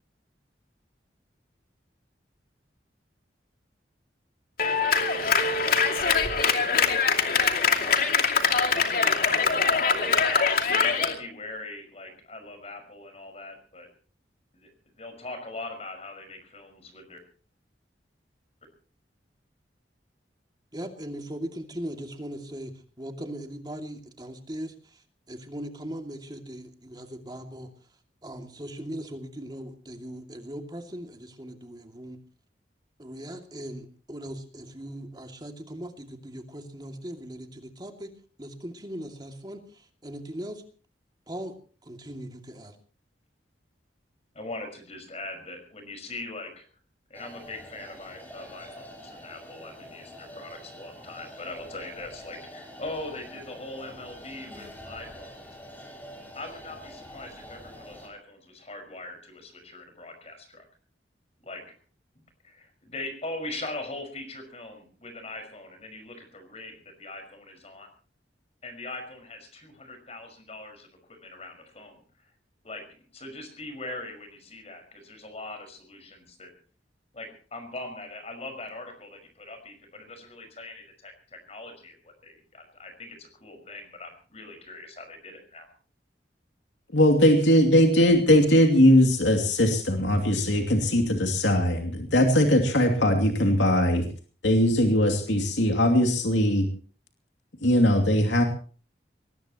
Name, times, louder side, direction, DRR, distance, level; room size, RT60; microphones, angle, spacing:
Clapping, 4.6-11.1, left 5 dB, 55° left, 2.6 m, -23 dB
voice 1, 10.7-13.9 14.5-17.2 44.3-46.7 47.1-55.5 56.3-60.6 61.4-61.6 62.4-67.9 68.6-72.0 72.6-76.5 77.1-85.7, left 2 dB, 35° left, 6 dB, 5.6 m, -41 dB
voice 2, 20.7-24.7 25.3-27.7 28.2-32.2 33.0-38.1 38.4-39.6 40.0-40.6 41.3-41.5 41.9-42.7, right 1 dB, 25° right, 4 dB, 2.6 m, -39 dB
sound 1, 47.1-58.1, equal, 10° left, 4.7 m, -45 dB
voice 3, 86.9-94.1 94.4-96.7 97.6-98.4, left 1 dB, 85° left, 4 dB, 2.7 m, -20 dB
23.0 x 19.5 x 3.1 m, 0.40 s
head